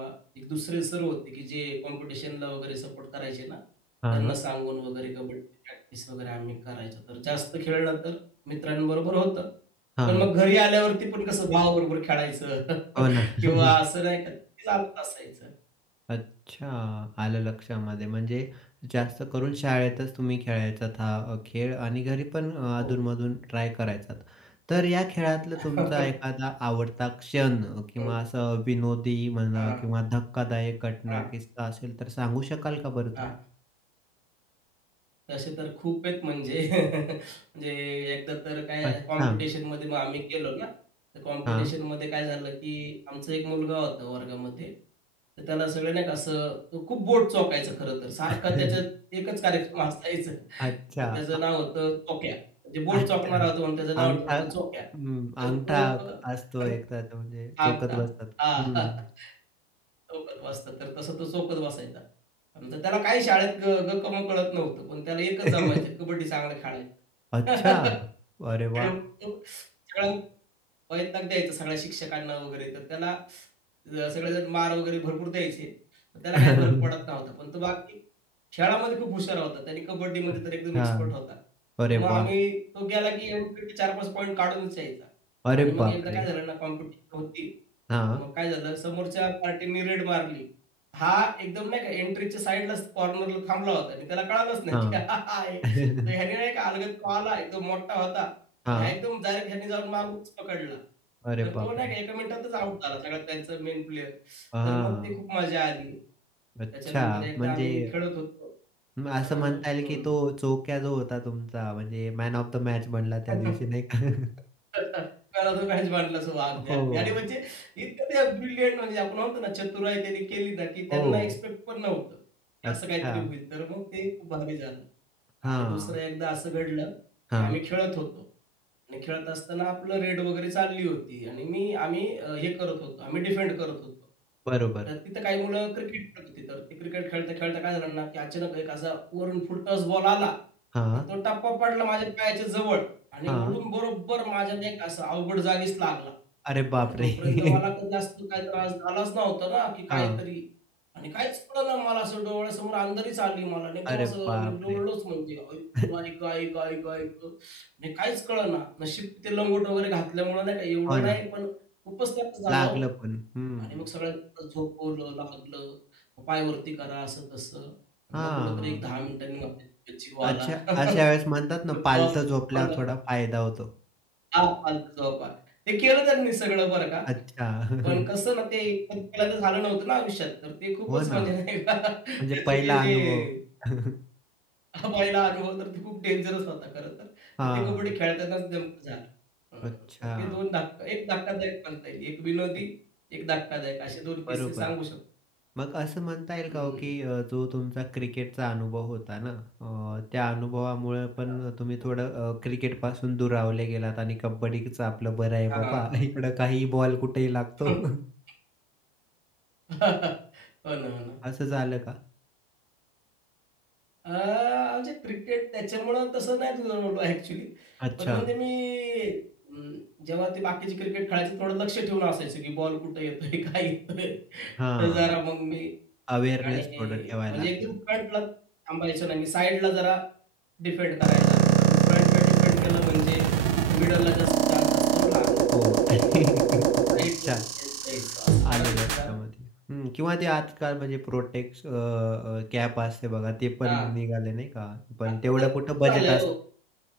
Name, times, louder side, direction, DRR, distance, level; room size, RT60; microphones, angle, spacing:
voice 1, 0.0-3.6 4.1-5.4 5.6-8.2 8.5-9.5 10.1-15.5 22.8-22.9 25.6-26.0 28.0-28.1 29.5-29.8 31.1-31.2 33.2-33.3 35.3-40.7 41.2-44.7 45.5-48.8 49.1-50.7 51.0-52.3 52.6-54.8 55.4-55.9 56.6-56.7 57.6-58.0 58.4-58.9 59.2-59.3 60.1-61.9 62.5-66.8 67.5-67.9 68.7-68.9 69.2-69.6 69.9-70.2 70.9-73.4 73.8-75.7 76.2-78.0 78.5-81.2 81.9-84.9 85.6-87.5 88.1-90.4 90.9-95.8 96.1-98.3 98.7-100.8 101.4-106.0 106.7-108.5 109.2-110.0 113.3-113.5 114.7-115.1 115.3-121.3 121.7-122.0 122.6-124.8 125.4-126.9 127.4-128.0 128.9-133.8 134.9-140.3 140.9-142.8 143.1-146.1 146.8-150.4 150.9-161.5 161.8-162.8 163.6-165.8 166.3-167.7 168.1-169.5 170.0-171.0 171.9-172.1 172.5-172.8 174.3-175.3 175.7-177.1 177.8-183.4 184.7-186.9 187.2-189.0 189.5-189.7 190.2-192.7 193.1-194.9 196.5-196.9 201.2-201.4 205.5-206.0 207.6-207.8 209.7-211.2 214.0-217.7 218.0-219.2 219.4-225.7 226.4-228.3 228.7-230.0 230.6-236.2 236.9-237.3 237.6-239.2 243.6-243.9 245.4-245.5 245.8-246.3, right 3 dB, 35° right, 2 dB, 2.8 m, -29 dB
voice 2, 4.0-4.4 10.0-10.2 13.0-13.7 16.1-16.2 16.5-24.0 24.3-33.3 38.8-39.4 41.5-41.8 48.3-48.8 50.6-51.2 52.9-53.5 54.0-54.5 54.9-58.1 58.6-59.0 65.4-65.8 67.3-67.9 68.4-68.9 76.3-76.9 80.3-80.4 80.7-81.1 81.8-82.3 85.4-86.3 87.9-88.2 94.7-95.0 95.6-96.1 98.7-99.0 101.2-101.9 104.5-105.1 106.6-107.9 109.0-114.3 116.7-117.2 120.9-121.3 122.6-122.7 123.0-123.3 125.4-126.0 127.3-127.6 134.5-134.8 140.7-141.1 143.3-143.6 146.4-147.6 149.9-150.2 153.9-154.8 155.7-155.9 160.9-161.2 162.5-163.8 168.1-168.8 170.2-173.7 177.1-178.1 180.9-181.3 182.2-183.3 183.6-183.9 187.4-187.9 189.6-189.7 190.0-190.4 194.3-194.7 195.6-208.0 211.2-212.0 217.8-218.3 224.6-225.1 226.1-227.7 235.5-237.4 238.4-246.3, equal, ahead, 4 dB, 0.9 m, -28 dB
sound 1, 231.0-239.0, right 10 dB, 65° right, 0.9 m, -22 dB
9.0 x 5.2 x 3.1 m, 0.42 s
hypercardioid pair, 105°, 31 cm